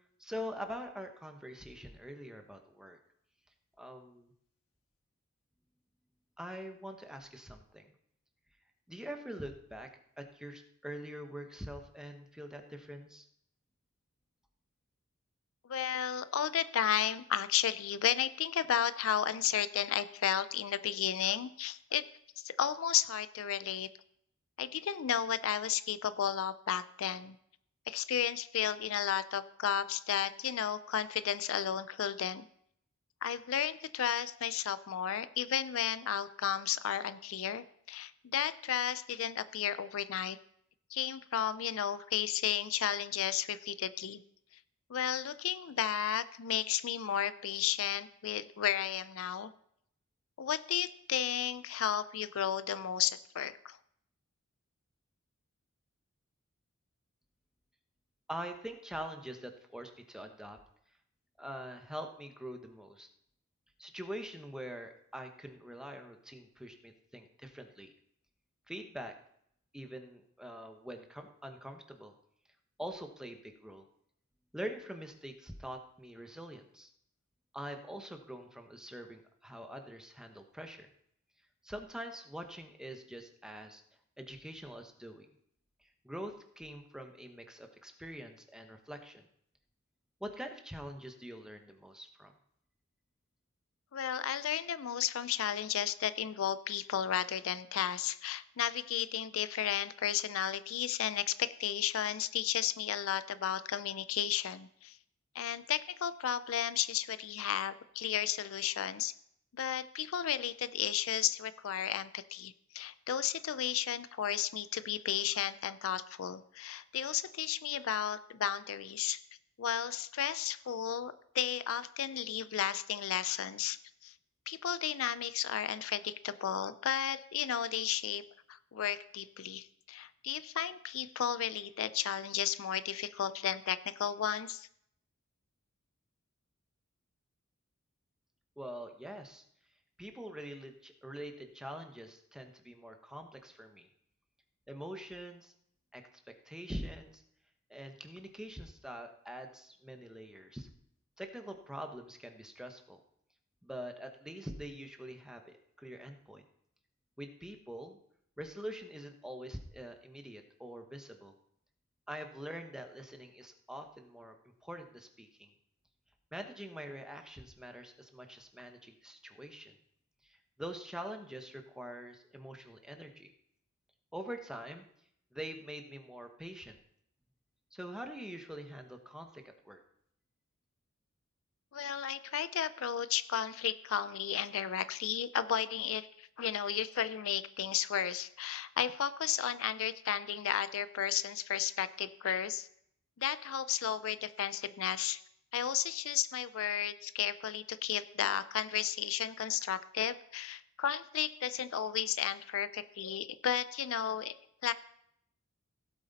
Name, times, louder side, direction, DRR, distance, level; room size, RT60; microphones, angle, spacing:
voice 1, 0.2-3.0 3.8-4.3 6.4-7.9 8.9-9.9 10.2-13.3 58.3-60.6 61.4-63.1 63.8-67.9 68.7-69.1 69.7-72.1 72.8-73.9 74.5-76.9 77.5-80.9 81.6-83.8 84.2-85.3 85.8-89.3 90.2-92.3 138.6-139.4 140.0-143.9 144.7-145.5 145.9-146.0 146.4-147.2 147.7-150.7 151.2-153.0 153.6-156.4 157.2-158.0 158.4-161.3 162.1-165.5 166.3-169.7 170.2-173.3 174.1-174.9 175.3-176.8 177.7-179.8, equal, 5° right, 5 dB, 1.1 m, -45 dB
voice 2, 15.6-22.1 22.4-23.9 24.6-27.4 27.9-32.4 33.2-40.4 40.9-44.2 44.9-49.5 50.4-53.8 93.9-105.0 105.3-109.1 109.5-119.2 119.6-123.8 124.0-124.1 124.5-128.2 128.5-134.7 181.7-192.7 193.2-195.2 195.5-204.3 204.6-204.7, left 10 dB, 75° left, 15 dB, 0.4 m, -33 dB
16.5 x 8.0 x 4.1 m, 0.70 s
head